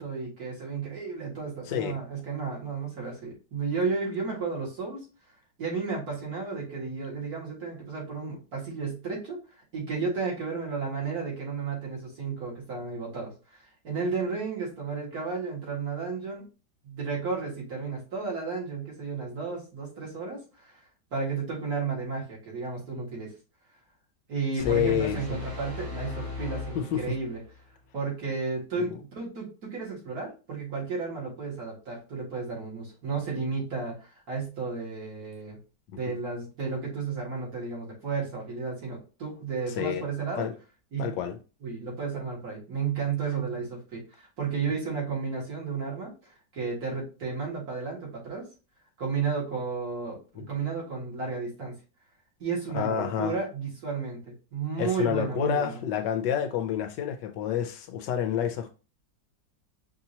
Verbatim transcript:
y que se ve increíble todo esto. Sí. No, es que no, no, no se ve así. Yo, yo, yo me juego a los Souls y a mí me apasionaba de que, digamos, yo tenga que pasar por un pasillo estrecho y que yo tenga que verme la manera de que no me maten esos cinco que estaban ahí botados. En Elden Ring es tomar el caballo, entrar en una dungeon, recorres y terminas toda la dungeon, qué sé yo, unas dos, dos, tres horas, para que te toque un arma de magia que, digamos, tú no utilices. Y sí. Por ejemplo, en contraparte, Knights of Pilas es increíble. Porque tú, tú, tú, tú quieres explorar, porque cualquier arma lo puedes adaptar, tú le puedes dar un uso. No se limita a esto de, de, las, de lo que tú estés armándote, digamos, de fuerza o agilidad, sino tú, de, sí, tú vas por ese lado. Tal, y, tal cual. Uy, lo puedes armar por ahí. Me encantó eso de Lies of P, porque yo hice una combinación de un arma que te, te manda para adelante o para atrás, combinado con, combinado con larga distancia. Y es una Ajá. locura visualmente. Muy es una locura la cantidad de combinaciones que podés usar en Lies of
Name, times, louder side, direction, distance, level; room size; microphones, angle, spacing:
voice 1, 0.0-5.0 5.6-16.5 16.8-20.8 21.1-23.3 24.3-27.4 27.9-35.6 36.0-40.5 40.9-41.1 41.6-48.5 49.0-51.7 52.4-54.2 54.5-55.8, right 5 dB, 55° right, 2.3 m, -33 dB
voice 2, 1.7-2.0 24.6-25.2 26.7-27.0 39.8-40.0 40.4-40.5 41.0-41.4 50.3-50.4 52.7-53.3 54.8-58.7, left 9 dB, 80° left, 1.3 m, -28 dB
sound 1, 24.6-27.6, left 4 dB, 90° right, 3.1 m, -38 dB
5.9 x 2.8 x 2.8 m
omnidirectional pair, 1.9 m